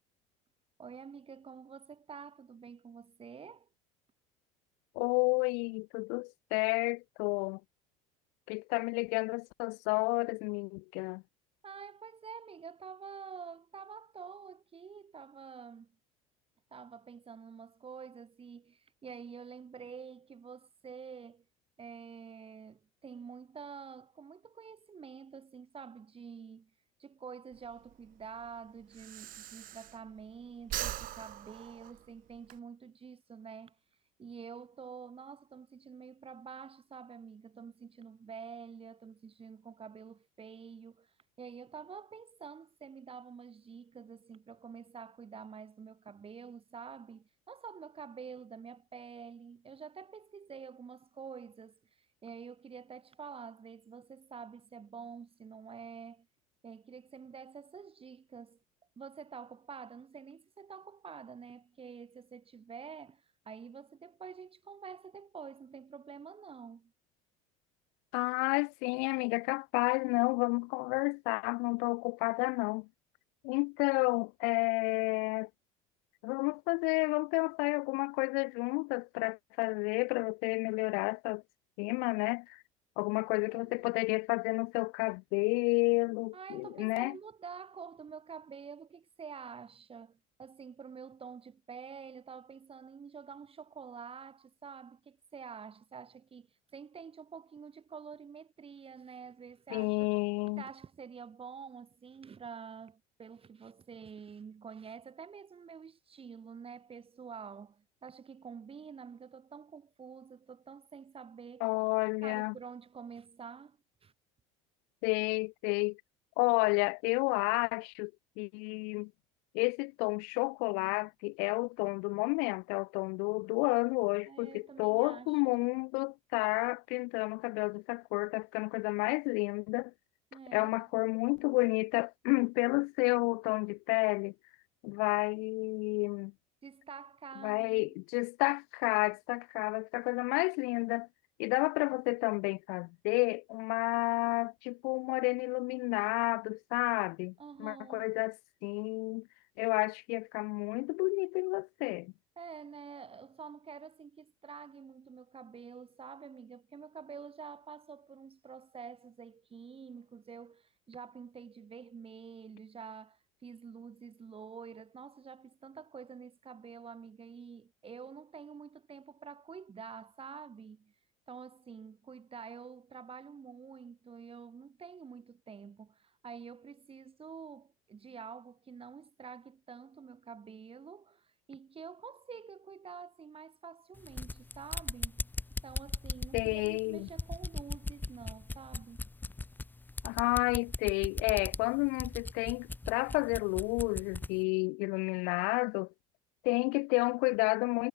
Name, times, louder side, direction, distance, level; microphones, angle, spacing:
voice 1, 0.8-3.7 8.7-8.8 11.6-15.9 16.7-21.4 21.8-26.7 27.0-33.8 34.2-56.3 56.6-58.6 59.0-66.9 83.5-83.8 86.3-96.5 96.7-100.1 100.6-111.7 112.2-114.1 124.3-125.7 130.3-130.7 136.6-137.9 147.4-148.1 152.4-170.9 171.3-185.3 185.6-189.0, right 6 dB, 30° right, 5.0 m, -48 dB
voice 2, 5.0-7.6 8.5-11.2 68.1-72.9 73.4-75.5 76.2-81.4 81.8-82.6 83.0-87.2 99.7-100.6 111.6-112.5 115.0-116.0 116.4-118.1 118.4-119.1 119.5-129.9 130.5-134.3 134.8-136.3 137.4-141.1 141.4-148.4 148.6-149.3 149.6-152.1 186.3-187.1 190.0-195.9 196.4-197.9, left 37 dB, 70° left, 0.4 m, -31 dB
Breathing, 27.5-30.3 30.6-32.6, right 14 dB, 55° right, 1.1 m, -41 dB
sound 1, 184.0-194.4, left 2 dB, 10° left, 1.2 m, -38 dB
hypercardioid pair, 75°, 18 cm